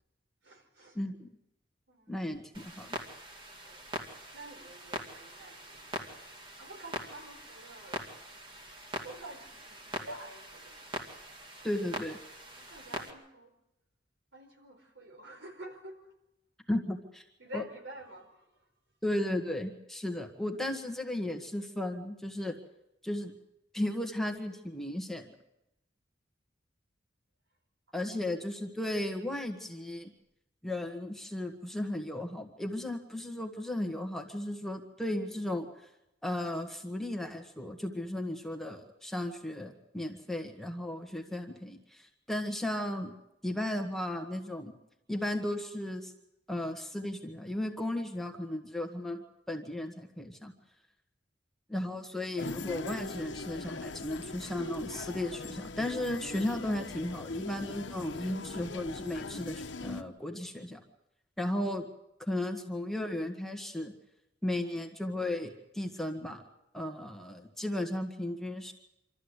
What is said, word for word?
嗯，那也挺好的。那你们也没在我感觉他们除了我感觉家人很对对对。我感觉阿联酋阿联酋很富有。你在迪拜吗？对对对，是的，我但是这个也是分，就是就是贫富差距挺明显的。而且就是对外籍人是不是很友好，也不是不是说不是很友好，就是说对于这种呃福利来说，就比如说你说的上学免费，然后学费很便宜，但是像迪拜的话，那种一般都是呃私立学校，因为公立学校可能只有他们本地人才可以上。然后，所以如果外籍人士的小孩只能去上那种私立的学校，但是学校都还挺好的，一般都是那种英制或者是美制的呃国际学校。然后可能从幼儿园开始，每年就会递增吧，呃，基本上平均是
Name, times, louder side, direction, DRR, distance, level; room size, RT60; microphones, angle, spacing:
voice 1, 0.4-1.0 1.9-2.2 3.6-3.9 4.3-6.3 6.6-8.0 9.0-10.9 12.6-13.5 14.3-16.1 17.4-18.7 28.0-28.2, right 1 dB, 85° right, 4 dB, 4.3 m, -49 dB
voice 2, 0.9-1.3 2.1-3.0 11.6-12.2 16.7-17.2 17.5-17.6 19.0-22.6 23.0-23.3 23.7-25.4 27.9-30.1 30.6-35.9 36.2-43.1 43.4-44.7 45.1-46.1 46.5-50.5 51.7-60.8 61.4-61.8 62.2-63.9 64.4-66.4 66.7-68.7, left 1 dB, ahead, 3 dB, 1.7 m, -35 dB
Clock, 2.5-13.1, right 1 dB, 25° right, 2.5 m, -43 dB
sound 1, 52.4-60.0, left 3 dB, 90° left, 1.0 m, -40 dB
26.0 x 13.5 x 8.2 m, 0.89 s
head